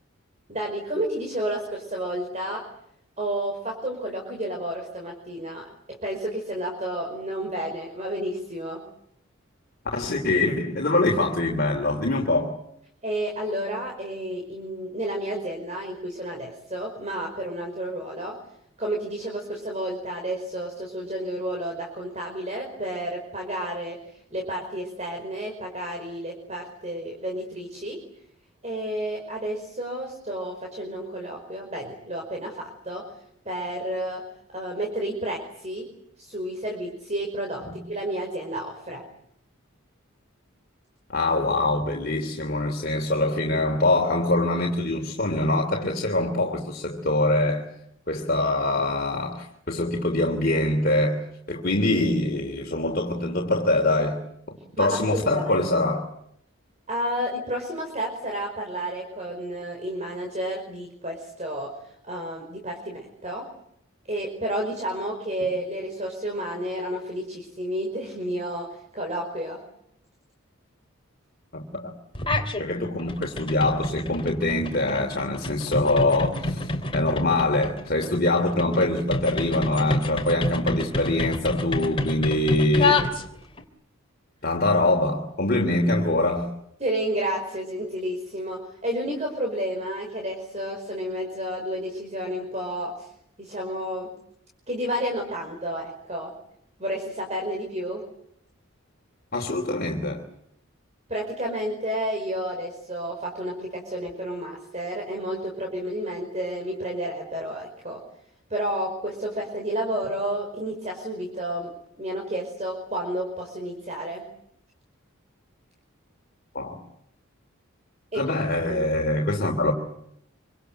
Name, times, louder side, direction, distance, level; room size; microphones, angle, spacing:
voice 1, 0.5-2.6 3.2-8.8 13.0-18.4 18.8-24.0 24.3-28.0 28.6-33.0 33.5-34.2 34.5-35.9 36.2-39.0 54.8-55.7 56.9-63.5 64.1-68.7 68.9-69.6 86.8-93.1 93.4-94.1 94.7-96.3 96.8-98.0 101.1-108.0 108.5-111.7 112.0-114.3 118.1-118.2 118.7-118.8, right 1 dB, 30° right, 5.2 m, -31 dB
voice 2, 9.9-12.6 37.7-37.8 41.1-47.7 48.1-54.2 54.5-56.0 71.5-72.0 72.6-83.1 84.4-86.5 99.3-100.2 116.5-116.8 118.1-119.7, left 2 dB, 45° left, 3.2 m, -24 dB
Door shake, 72.1-72.7 73.0-83.6, left 2 dB, 25° left, 3.1 m, -29 dB
27.0 x 25.0 x 8.1 m
head